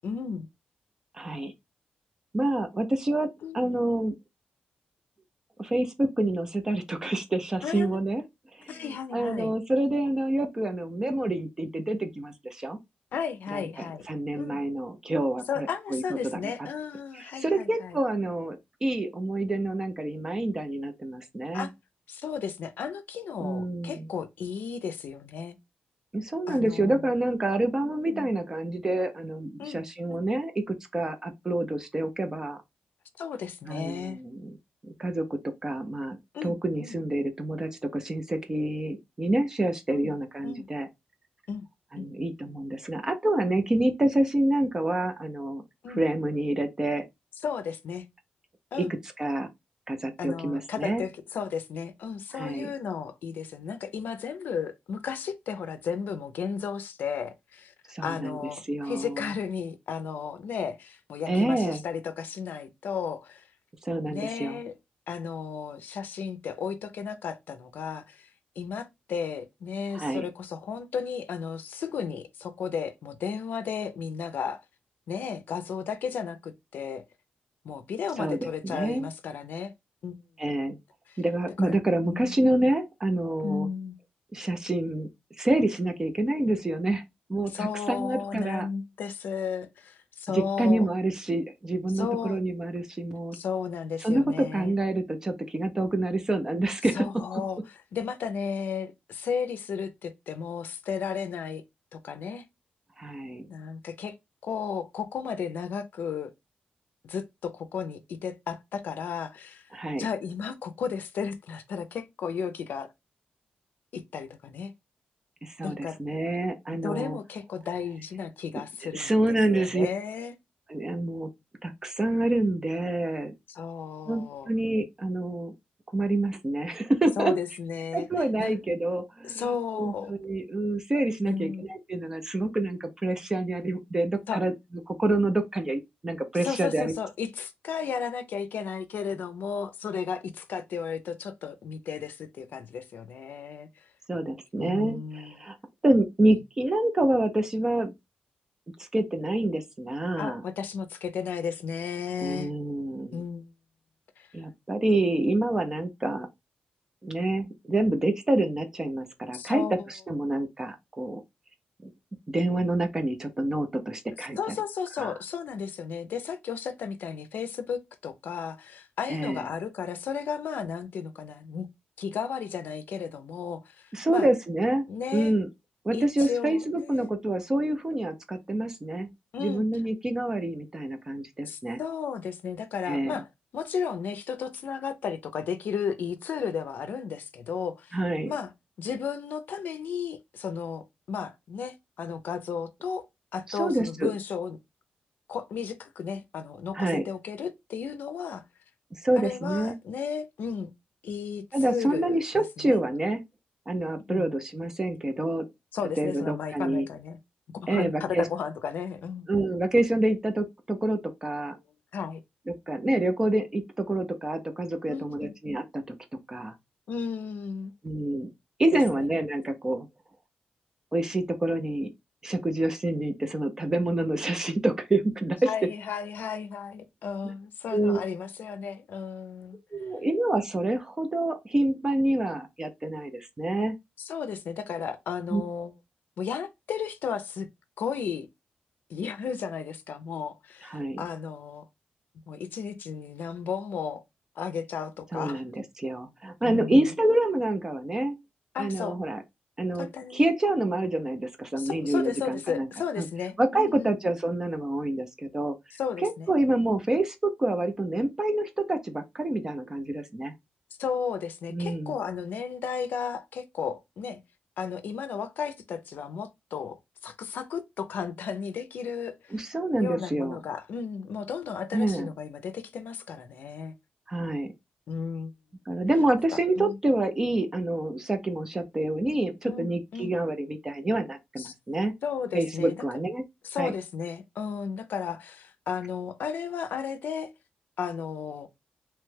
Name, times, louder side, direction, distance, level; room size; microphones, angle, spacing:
voice 1, 0.0-0.5 3.4-3.7 7.6-7.9 8.7-9.5 13.1-14.0 14.4-14.6 15.5-18.0 21.5-21.7 22.1-25.6 26.5-27.0 27.8-28.3 29.6-29.8 30.1-30.2 33.2-34.2 36.3-37.0 39.9-40.1 40.4-40.7 41.5-41.7 42.0-42.1 42.4-42.6 45.8-46.0 47.4-48.1 48.7-48.9 50.2-57.7 58.0-63.4 64.1-64.7 65.1-68.3 68.6-74.6 75.1-77.0 77.6-79.7 80.0-80.2 81.1-81.2 81.6-81.8 82.0-82.4 83.4-84.0 87.5-90.9 91.9-92.4 93.3-94.8 96.9-101.6 101.9-102.4 103.5-104.2 104.4-106.3 107.0-109.7 110.0-112.9 113.9-114.7 115.6-116.0 116.8-119.1 119.5-120.3 123.5-124.5 127.2-128.6 129.2-130.1 131.2-131.7 134.3-134.4 136.4-143.7 144.6-145.5 150.2-152.5 153.1-153.5 154.2-154.3 159.3-159.7 164.3-171.7 172.0-174.3 174.9-175.3 175.9-177.1 179.3-179.7 181.4-183.3 183.5-188.0 188.2-188.5 188.8-193.1 193.3-194.6 195.3-198.4 199.2-200.7 201.0-202.2 202.6-202.8 204.1-204.3 205.7-207.2 207.5-209.3 211.9-212.2 214.9-215.3 216.9-217.7 218.7-218.8 225.5-229.6 234.0-235.7 236.2-237.5 237.8-238.3 238.9-241.7 242.3-244.0 244.4-245.4 246.4-246.9 248.5-249.0 249.8-250.2 251.6-253.9 255.8-256.3 260.8-264.2 264.6-266.8 267.0-269.4 269.8-273.7 274.9-275.3 276.3-276.8 279.4-280.1 281.4-281.5 282.0-282.8 283.4-287.3 287.8-288.5, left 6 dB, 75° left, 0.4 m, -34 dB
voice 2, 1.1-1.5 2.3-4.1 5.6-8.2 8.6-12.8 13.5-16.5 17.1-21.7 23.4-24.1 26.1-32.6 33.7-34.5 34.8-36.2 36.4-40.9 41.9-45.6 45.9-47.1 48.7-48.9 49.2-49.5 49.9-51.0 52.3-52.7 57.9-58.4 58.7-59.2 61.3-61.8 63.8-64.6 69.9-70.3 78.2-79.1 80.4-80.8 81.2-83.7 84.3-85.1 85.4-87.0 87.3-88.7 90.3-93.4 94.0-97.1 103.0-103.5 109.7-110.1 115.4-117.2 118.9-119.9 120.7-121.3 121.6-123.3 124.1-125.5 125.9-127.3 127.9-134.5 134.9-136.9 144.1-145.6 145.8-147.9 148.9-150.4 152.2-153.2 154.3-156.3 157.0-161.2 161.8-161.9 162.3-164.5 165.0-165.1 169.1-169.5 173.9-174.9 175.1-175.5 175.8-179.1 179.4-181.8 182.9-183.2 187.9-188.3 193.5-194.1 196.7-197.0 199.0-199.7 201.5-203.2 203.7-205.5 206.0-206.9 207.7-208.2 209.3-211.6 212.5-215.8 216.3-216.5 217.8-218.3 218.6-219.9 220.9-221.9 222.2-225.5 227.7-228.0 229.7-233.7 235.3-235.4 240.6-241.0 245.1-245.5 245.8-248.2 248.6-249.2 249.6-249.9 250.1-252.7 253.0-253.1 253.4-255.5 256.0-260.3 261.5-261.9 269.3-270.4 271.7-272.1 274.1-274.5 275.7-281.9 282.3-283.2 283.6-283.7, right 1 dB, 20° right, 0.4 m, -27 dB
2.9 x 2.2 x 3.2 m
wide cardioid pair, 170°, 3 cm